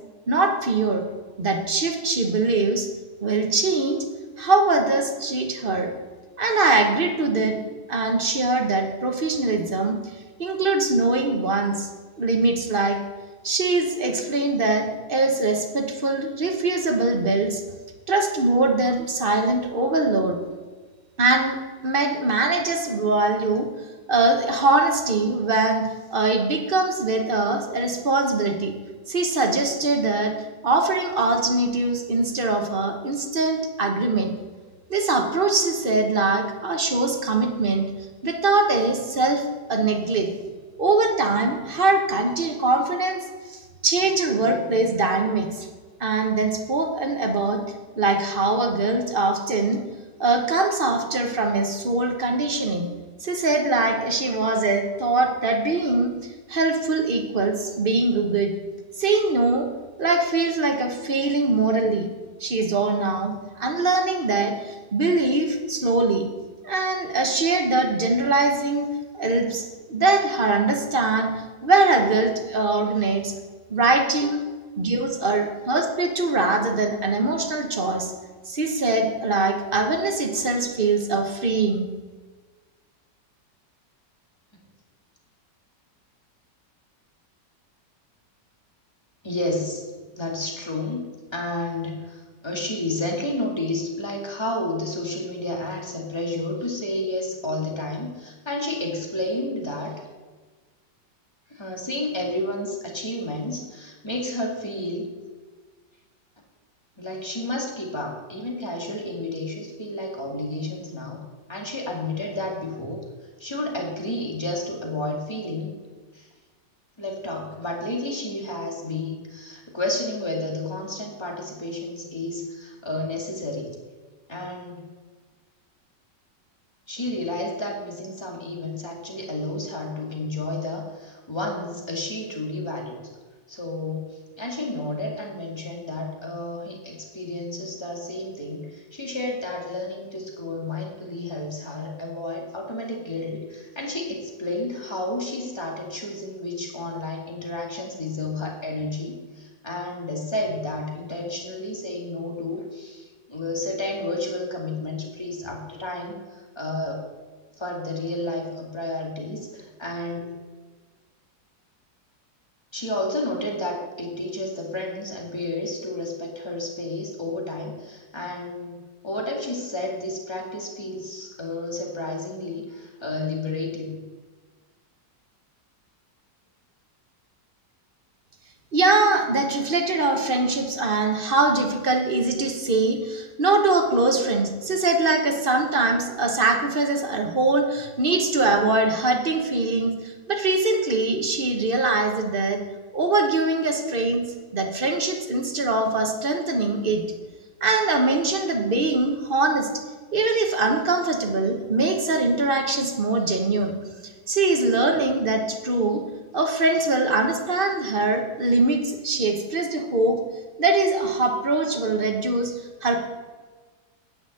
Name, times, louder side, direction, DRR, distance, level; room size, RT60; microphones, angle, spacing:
voice 1, 0.3-1.0 1.4-2.9 3.2-4.1 4.4-5.9 6.4-7.6 7.9-10.0 10.4-11.9 12.2-13.0 13.4-17.6 18.1-20.4 21.2-23.7 24.1-28.7 29.1-30.3 30.6-34.3 34.9-37.8 38.2-39.4 39.7-40.3 40.8-45.7 46.0-47.6 48.0-49.8 50.2-52.9 53.2-56.1 56.5-58.6 59.0-59.7 60.0-62.1 62.4-66.3 66.6-71.3 71.6-73.3 73.7-74.4 74.8-78.1 78.5-81.9 178.7-192.6 192.9-197.0 197.6-199.7 200.1-203.7 204.3-206.0 206.3-210.2 210.6-212.5 212.8-213.0, right 3 dB, 35° right, 4 dB, 1.2 m, -22 dB
voice 2, 89.2-89.8 90.2-100.1 101.5-105.1 107.0-111.2 111.5-113.0 113.4-115.7 116.1-116.3 117.0-123.8 124.3-124.9 126.9-133.1 133.5-157.1 157.6-160.4 162.7-174.0, left 2 dB, 15° left, -1 dB, 2.0 m, -31 dB
9.7 x 5.8 x 7.8 m, 1.4 s
omnidirectional pair, 1.9 m